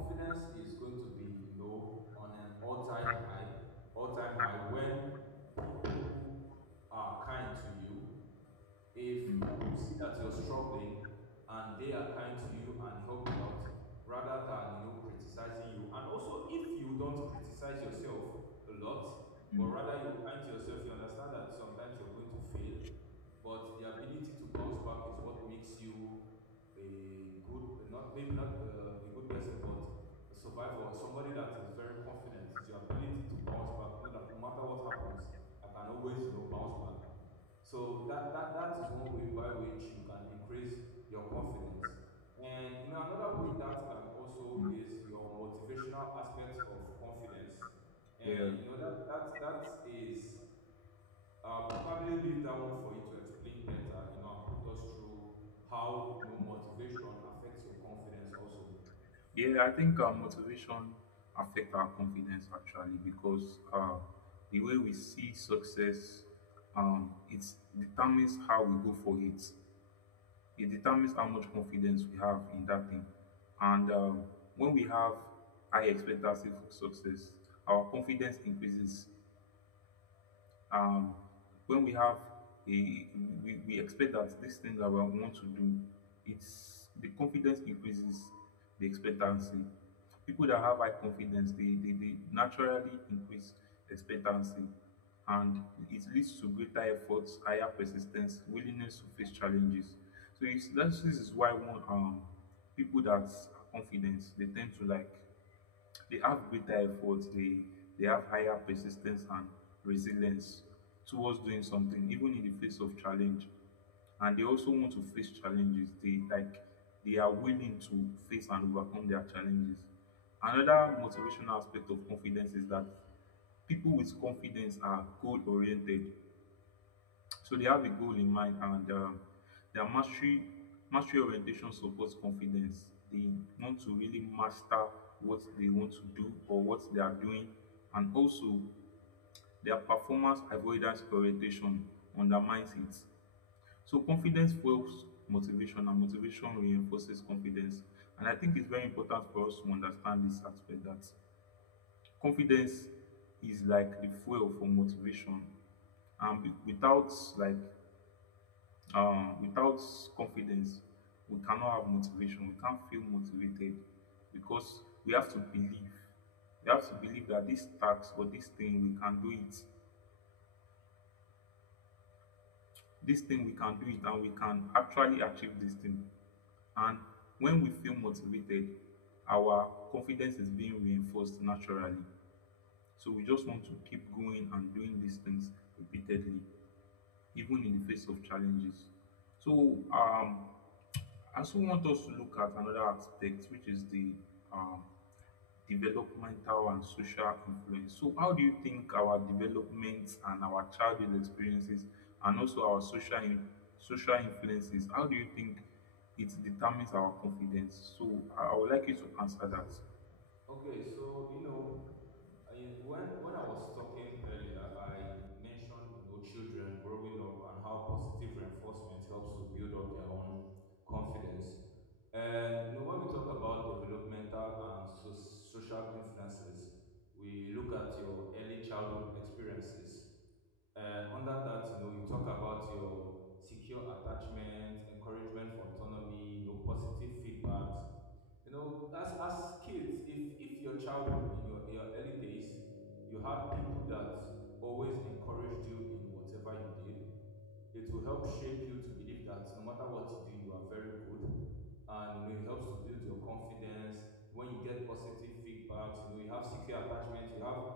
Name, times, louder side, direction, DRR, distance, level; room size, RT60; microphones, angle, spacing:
voice 1, 0.0-1.9 2.1-3.5 3.9-5.1 5.6-6.3 6.9-8.0 8.9-11.0 11.5-13.6 14.0-18.2 18.7-19.2 19.6-22.8 23.4-26.2 26.8-29.8 30.3-35.2 35.6-36.9 37.6-40.8 41.1-41.9 42.4-47.6 48.2-50.4 51.4-55.2 55.7-58.7 210.5-211.8 212.5-220.4 220.9-221.6 222.1-226.7 227.1-230.0 230.8-233.1 233.4-237.7 238.4-242.6 243.1-244.3 244.6-247.1 247.7-251.3 251.9-254.0 254.3-257.6, equal, 70° right, -1 dB, 7.5 m, -43 dB
voice 2, 48.2-48.6 56.4-56.5 59.3-60.9 61.3-64.0 64.5-66.2 66.7-69.5 70.6-73.1 73.6-74.3 74.6-75.2 75.7-77.3 77.7-79.0 80.7-81.2 81.7-82.2 82.7-85.9 86.3-88.5 88.8-89.7 90.3-93.5 93.9-94.7 95.3-102.3 102.8-105.1 105.9-107.7 108.0-109.5 109.8-110.6 111.1-113.5 114.2-116.6 117.0-119.8 120.4-122.9 123.7-126.1 127.3-129.2 129.5-130.5 130.9-132.8 133.1-134.9 135.2-137.5 137.9-138.7 139.6-143.0 143.9-145.0 145.3-147.8 148.2-151.1 152.2-152.8 153.4-155.5 156.2-157.7 158.9-160.8 161.3-163.8 164.3-166.0 166.6-169.6 173.0-176.1 176.8-177.0 177.4-178.8 179.3-182.1 183.0-186.4 187.3-188.8 189.5-190.5 190.9-191.0 191.3-194.2 194.5-194.9 195.7-201.9 202.2-203.5 203.8-205.6 206.2-209.6 212.3-212.4, left 6 dB, 35° left, 18 dB, 0.8 m, -35 dB
sound 1, 240.1-252.2, left 3 dB, 80° left, 3.4 m, -55 dB
23.0 x 20.5 x 7.9 m, 1.5 s
omnidirectional pair, 1.1 m